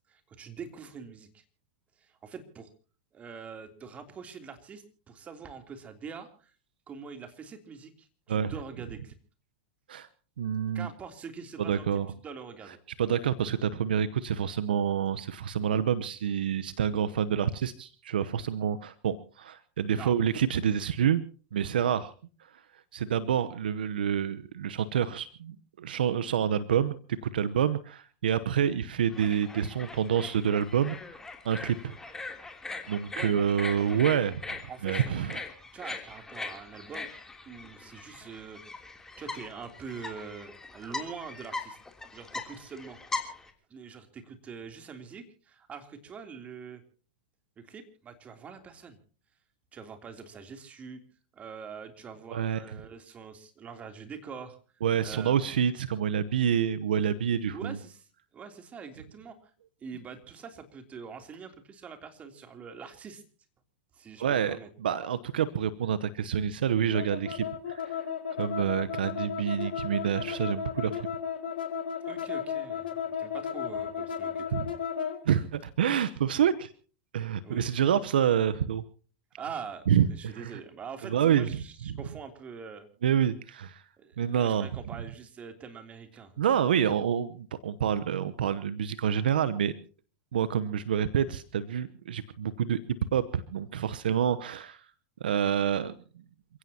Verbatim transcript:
Quand tu découvres une musique. En fait, pour euh, te rapprocher de l'artiste, pour savoir un peu sa D A, comment il a fait cette musique, tu Ouais. dois regarder le clip. Hmm, Qu'importe ce qu'il se Pas passe dans le clip, tu d'accord. dois le regarder. Je suis pas d'accord parce que ta première écoute, c'est forcément, c'est forcément l'album. Si, si t'es un grand fan de l'artiste, tu vas forcément. Bon, il y a des fois où Non. les clips c'est des exclus, mais c'est rare. C'est d'abord le, le, le chanteur chan- sort un album, t'écoutes l'album, et après il fait des, des sons tendances de l'album, un clip. Donc euh, ouais, En fait, mais tu vois, par rapport à un album où c'est juste, euh, tu vois, t'es un peu euh, loin de l'artiste. Genre, t'écoutes seulement, genre, t'écoutes euh, juste sa musique, alors que tu vois, le, le clip, bah, tu vas voir la personne. Tu vas voir par exemple sa gestu, euh, tu vas voir ouais, euh, son, l'envers du décor. ouais, son euh, outfit, comment il est habillé, où elle est habillée du ouais, coup. c'est, ouais, c'est ça, exactement. Et bah, tout ça, ça peut te renseigner un peu plus sur la personne, sur le, l'artiste, si je peux me Ouais, permettre. bah en tout cas pour répondre à ta question initiale, oui, je regarde les clips comme euh, Cardi B, Nicki Minaj, tout ça, j'aime beaucoup leurs clips. Ok, ok. T'aimes pas trop euh, Pop Smoke et tout. Pop Smoke? Mais c'est Oui. du rap ça, euh, frérot. Ah, je suis désolé. Bah, en fait, Bah moi, je, oui, je confonds un peu. euh, mais oui, mais Moi, je croyais qu'on non. parlait juste euh, thème américain. Non, oui, on, on- on parle, on parle de musique en général, mais moi, comme je me répète, t'as vu, j'écoute beaucoup de hip-hop, donc forcément, euh,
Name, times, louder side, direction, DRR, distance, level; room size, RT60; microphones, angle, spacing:
voice 1, 0.1-1.4 2.0-2.7 3.1-6.5 6.9-9.1 10.7-12.8 19.9-20.1 33.1-33.3 33.9-34.2 34.7-35.4 35.7-37.1 37.4-38.6 39.2-41.8 42.1-43.0 43.7-46.8 47.6-49.0 49.7-51.0 51.3-55.4 57.5-59.5 59.8-63.2 63.9-64.7 72.1-74.6 77.4-77.7 79.4-82.9 84.0-86.3, right 6 dB, 25° right, 7 dB, 3.2 m, -44 dB
voice 2, 10.4-10.9 11.6-12.1 13.0-21.2 21.5-22.1 22.9-26.9 27.2-31.0 31.4-32.0 32.9-34.4 34.8-35.4 52.3-52.6 54.8-57.8 64.2-68.0 68.4-71.1 74.5-74.7 75.2-76.7 77.1-78.8 79.9-80.6 81.1-81.6 83.0-83.8 84.2-84.7 86.4-87.4 87.6-89.7 90.3-92.8 93.1-94.8 95.2-96.0, right 8 dB, 75° right, 14 dB, 0.9 m, -27 dB
sound 1, 29.1-43.5, left 3 dB, 10° left, 3.1 m, -41 dB
sound 2, 66.9-75.2, left 8 dB, 75° left, 4.6 m, -34 dB
28.0 x 16.0 x 2.9 m, 0.39 s
hypercardioid pair, 100°, 5 cm